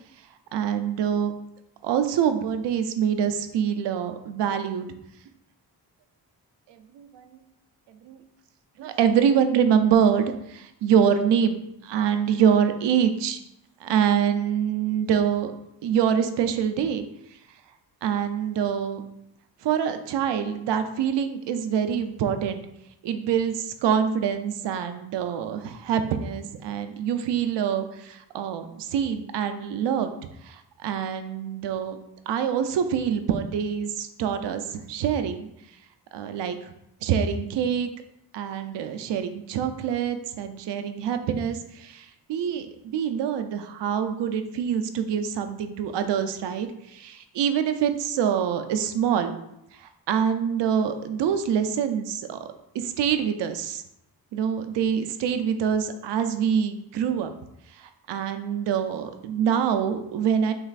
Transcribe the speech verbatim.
And uh, also, birthdays made us feel uh, valued. Everyone, every, you know, everyone remembered your name and your age and uh, your special day. And uh, for a child, that feeling is very important. It builds confidence and uh, happiness, and you feel uh, um, seen and loved. And uh, I also feel birthdays taught us sharing, uh, like sharing cake and uh, sharing chocolates and sharing happiness. We we learned how good it feels to give something to others, right? Even if it's uh, small. And uh, those lessons uh, stayed with us. You know, they stayed with us as we grew up. And uh, now when I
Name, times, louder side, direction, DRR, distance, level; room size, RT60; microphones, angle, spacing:
voice 1, 0.5-1.3 1.8-4.9 6.9-7.4 8.1-8.2 8.8-13.4 13.8-15.5 15.8-17.0 18.0-19.0 19.6-22.6 23.0-30.1 30.4-32.0 32.3-35.5 36.1-36.7 37.0-37.9 38.3-42.7 42.9-49.4 49.8-52.4 52.7-53.8 54.3-57.3 57.8-60.5, right 8 dB, 80° right, 8 dB, 0.5 m, -25 dB
6.4 x 2.4 x 2.4 m, 0.81 s
cardioid pair, 90°, 41 cm